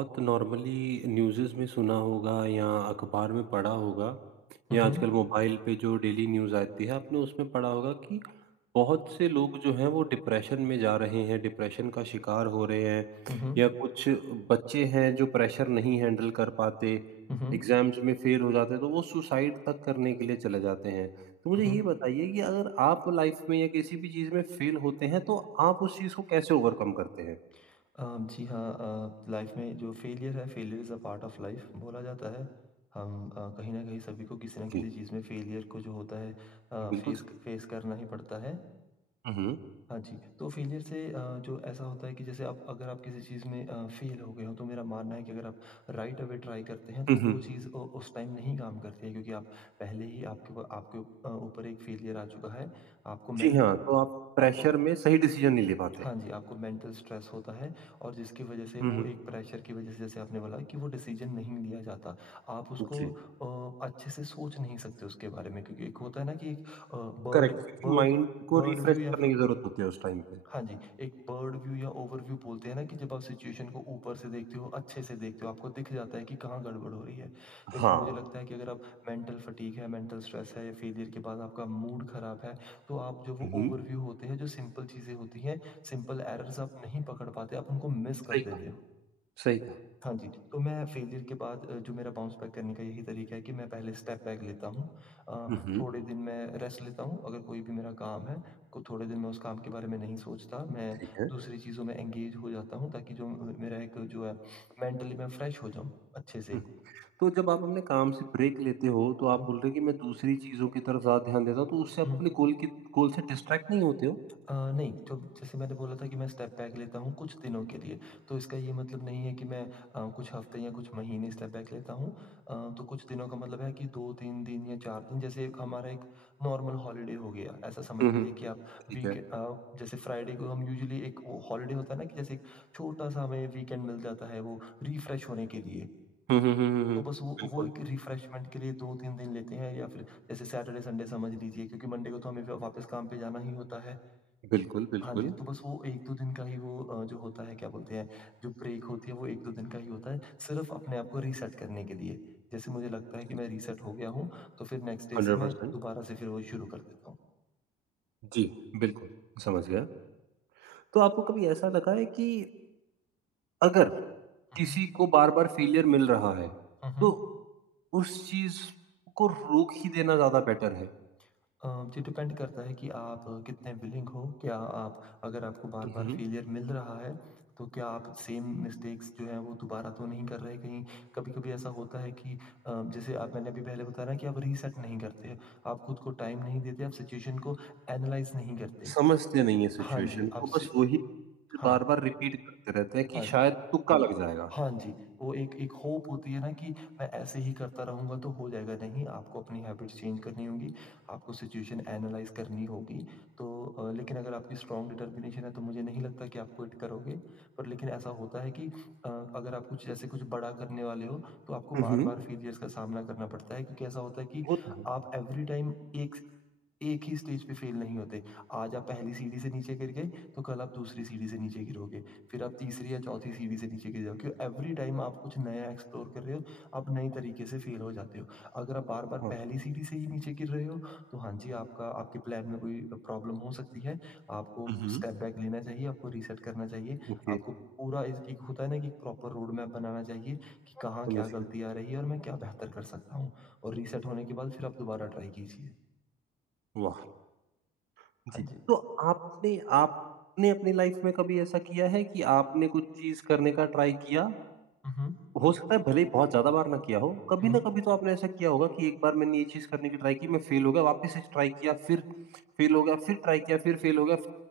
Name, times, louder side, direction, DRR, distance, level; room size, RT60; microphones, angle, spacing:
voice 1, 0.0-4.2 4.7-8.2 8.7-13.0 13.6-17.0 17.6-21.1 21.4-27.4 34.7-34.8 36.9-37.0 39.2-39.6 47.1-47.4 53.4-54.1 54.4-56.0 58.8-59.1 63.0-63.1 67.3-67.5 67.8-70.2 77.7-78.1 83.4-83.7 88.3-88.4 89.4-89.7 95.5-95.8 101.2-101.3 106.5-106.6 107.2-112.5 112.9-114.2 128.0-128.3 129.0-129.2 136.3-137.0 137.4-137.7 144.5-145.3 155.1-155.7 158.3-158.9 159.4-159.9 160.6-162.5 163.6-163.9 164.5-166.5 167.0-167.2 167.9-168.7 169.2-170.9 176.0-176.2 188.9-191.0 191.6-192.3 192.7-193.5 193.9-194.5 211.7-212.1 214.4-214.6 229.2-229.3 234.7-235.0 237.3-237.4 241.1-241.2 246.7-247.0 248.7-249.1 249.4-249.9 250.4-254.3 255.3-262.0 262.6-264.3, right 12 dB, 80° right, 12 dB, 1.7 m, -27 dB
voice 2, 4.7-5.0 13.3-13.6 17.3-17.6 21.5-21.8 27.5-32.5 32.9-38.6 39.9-53.6 56.0-67.6 67.8-68.1 68.5-69.3 70.4-88.8 90.0-105.9 106.3-106.6 109.3-109.5 112.0-112.2 114.5-135.9 136.9-144.0 145.0-152.2 152.5-157.1 164.5-164.8 166.8-167.1 171.2-171.3 171.6-177.2 177.6-188.9 189.8-190.7 191.5-191.8 193.1-193.3 194.5-194.9 195.2-216.2 216.8-245.7 248.3-248.6 254.8-255.1 257.4-257.6, left 3 dB, 5° left, 6 dB, 4.9 m, -39 dB
28.5 x 28.0 x 7.0 m, 0.91 s
cardioid pair, 110°, 17 cm